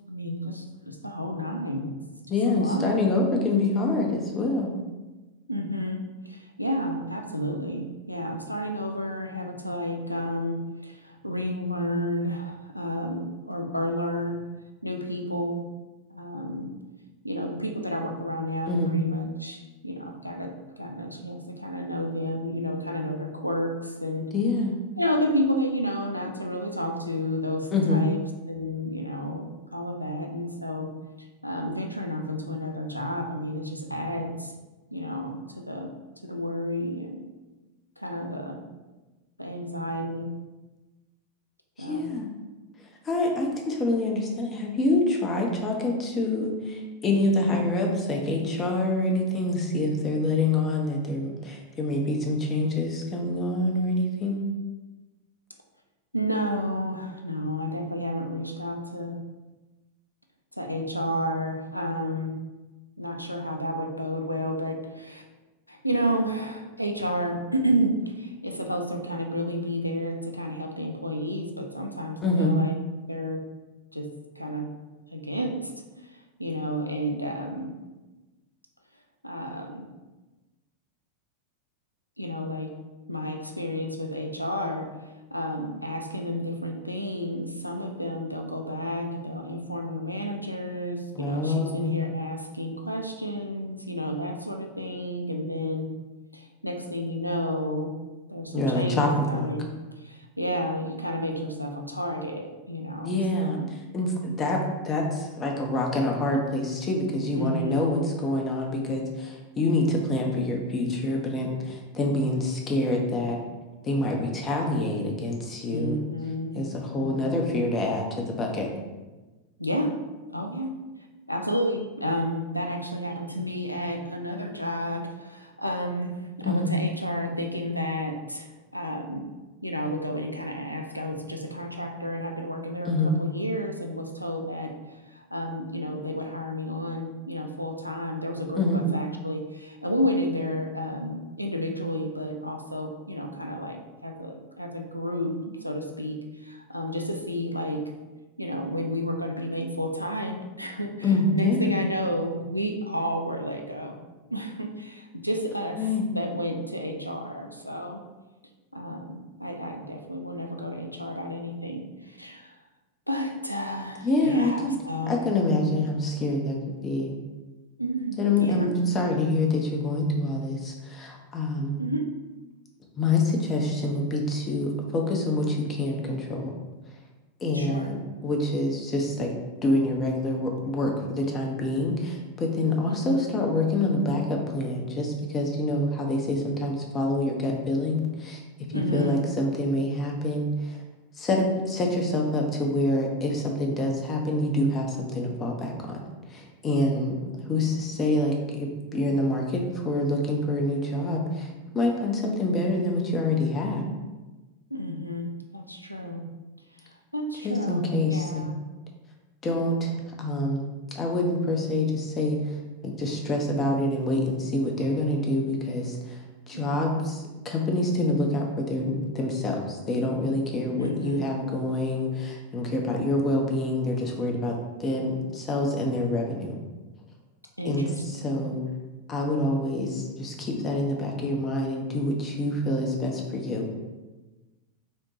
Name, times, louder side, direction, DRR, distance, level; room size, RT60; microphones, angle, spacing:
voice 1, 0.1-2.0 2.3-3.0 5.5-14.4 14.8-15.7 16.1-16.7 17.2-24.3 25.0-28.2 28.5-30.9 31.2-34.5 34.9-35.9 36.2-37.2 38.0-38.6 39.4-40.3 41.8-42.1 56.1-59.2 60.5-62.3 63.0-65.2 65.7-72.8 73.1-73.4 73.9-74.1 74.4-74.7 75.1-75.7 76.0-77.7 79.2-79.9 82.2-82.7 83.1-95.9 96.3-97.9 98.3-99.7 100.0-103.7 107.3-108.0 110.0-110.2 115.7-116.6 116.9-117.4 119.6-120.0 120.3-120.8 121.3-129.3 129.6-147.8 148.4-154.0 154.3-155.8 156.1-158.0 158.7-162.6 163.1-165.2 167.8-168.7 171.8-172.1 177.5-177.9 182.8-183.3 188.7-189.2 204.7-206.3 206.8-208.6 215.8-215.9 216.5-217.0 220.8-221.3 227.6-228.4, equal, 90° left, 4 dB, 0.3 m, -31 dB
voice 2, 2.3-4.7 18.7-18.9 24.3-24.8 27.7-28.1 41.8-42.3 43.1-54.4 72.2-72.6 91.2-91.9 98.5-99.5 103.0-103.6 103.9-104.6 104.8-113.4 113.8-116.0 116.6-118.7 126.4-126.7 132.9-133.1 138.6-138.8 151.0-151.7 155.8-156.0 164.0-164.7 165.1-166.6 166.8-167.2 168.2-171.8 173.0-176.5 177.4-179.3 179.6-188.4 188.7-190.8 191.2-196.0 196.3-201.5 201.7-203.8 207.4-208.4 209.4-209.9 210.2-210.6 210.9-212.4 212.8-216.2 216.5-224.5 224.8-226.6 227.7-227.9 228.2-228.6 229.1-233.7, left 2 dB, 25° left, 1 dB, 0.6 m, -26 dB
4.3 x 2.2 x 2.7 m, 1.2 s
figure-of-eight pair, 90°, 0 cm